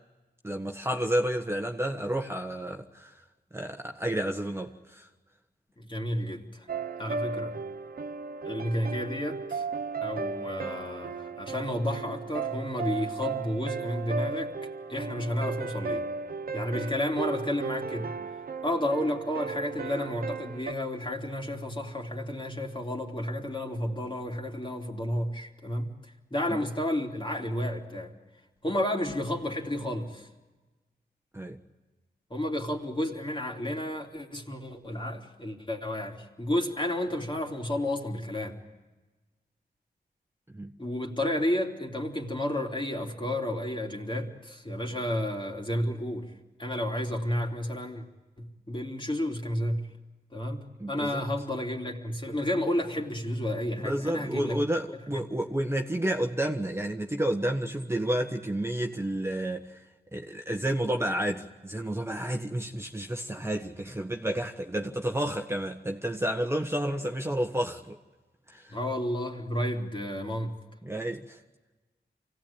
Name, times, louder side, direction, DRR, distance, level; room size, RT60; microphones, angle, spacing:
voice 1, 0.4-3.2 3.5-5.1 26.5-26.6 31.3-31.6 40.5-40.7 50.8-51.2 53.8-59.8 60.1-68.0 68.5-68.8 70.8-71.4, right 1 dB, 15° right, 3 dB, 1.4 m, -30 dB
voice 2, 5.8-6.7 7.0-7.6 8.4-9.7 10.0-14.5 14.9-16.1 16.5-18.2 18.6-28.1 28.6-30.3 32.3-38.6 40.8-46.3 46.6-48.0 48.4-49.9 50.3-54.6 55.1-55.2 68.7-70.6, left 1 dB, 30° left, 1 dB, 3.2 m, -31 dB
sound 1, 6.7-20.7, right 4 dB, 60° right, 0.8 m, -35 dB
25.0 x 17.0 x 8.8 m, 1.2 s
cardioid pair, 45°, 18 cm